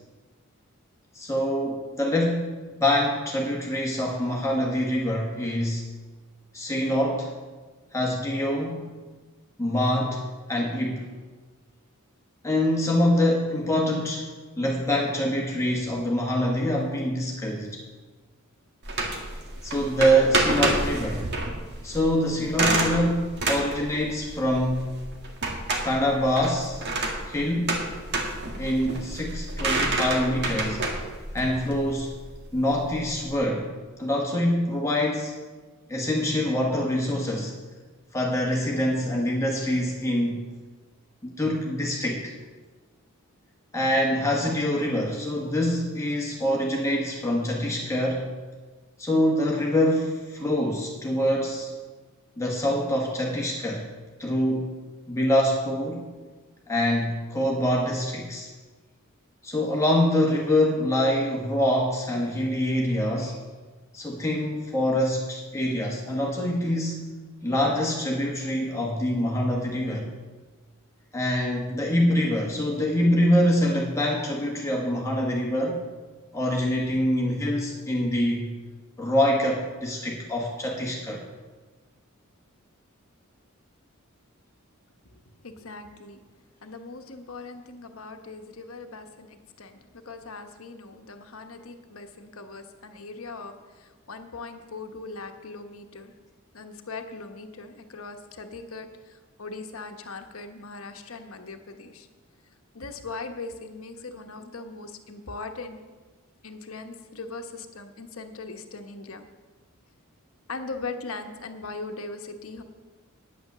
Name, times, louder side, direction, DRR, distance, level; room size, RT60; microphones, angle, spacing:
voice 1, 1.1-2.5 2.8-5.8 6.5-7.3 7.9-8.9 9.6-10.2 10.5-11.0 12.4-14.3 14.6-17.8 19.6-21.3 21.8-24.9 25.8-26.8 27.2-27.8 28.6-30.9 31.3-32.2 32.5-33.7 34.0-35.3 35.9-37.6 38.1-40.4 41.2-42.3 43.7-48.3 49.0-51.7 52.4-53.9 54.2-54.7 55.1-56.1 56.7-58.5 59.4-63.4 63.9-67.0 67.4-70.1 71.1-75.8 76.3-78.5 79.0-81.2, left 1 dB, 15° left, -2 dB, 1.4 m, -25 dB
sound 1, 18.8-33.3, right 2 dB, 50° right, 1.8 m, -29 dB
voice 2, 85.4-86.2 86.6-96.1 96.5-102.1 102.7-105.8 106.4-109.2 110.5-112.6, left 3 dB, 70° left, 6 dB, 1.1 m, -40 dB
9.7 x 9.2 x 6.8 m, 1.3 s
head